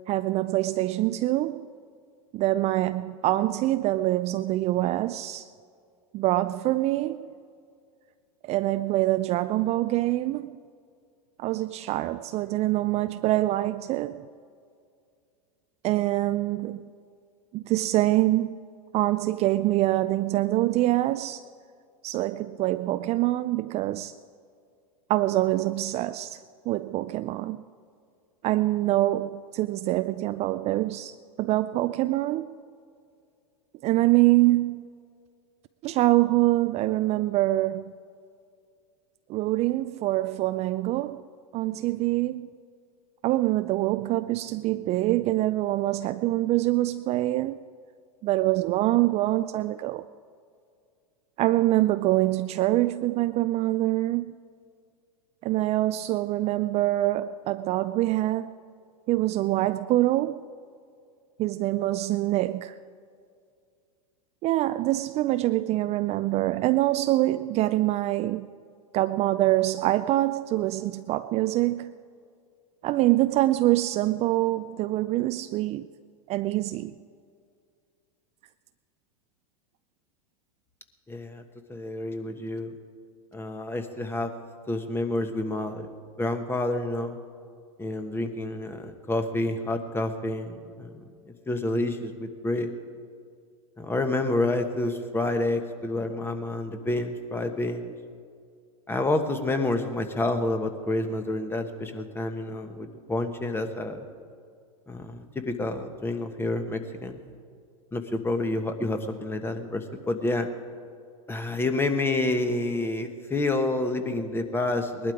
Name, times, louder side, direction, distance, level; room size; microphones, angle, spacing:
voice 1, 0.1-1.7 2.3-5.5 6.1-7.3 8.4-10.6 11.4-14.3 15.8-16.8 17.5-18.5 18.9-21.4 22.0-24.2 25.1-26.4 26.7-27.6 28.4-32.5 33.8-34.8 35.8-37.9 39.3-41.2 41.5-42.5 43.2-47.6 48.2-50.1 51.4-54.3 55.4-58.5 59.1-60.4 61.4-62.8 64.4-68.5 68.9-71.9 72.8-75.9 76.3-76.9, right 16 dB, 35° right, 0.4 m, -25 dB
voice 2, 81.1-81.4 81.7-82.8 83.3-84.3 84.7-85.9 86.2-87.2 87.8-91.0 91.5-92.7 93.8-98.0 98.9-104.0 104.9-107.3 107.9-110.5 111.3-115.1, left 2 dB, 10° left, 1.3 m, -29 dB
20.0 x 11.5 x 5.0 m
hypercardioid pair, 100°, 19 cm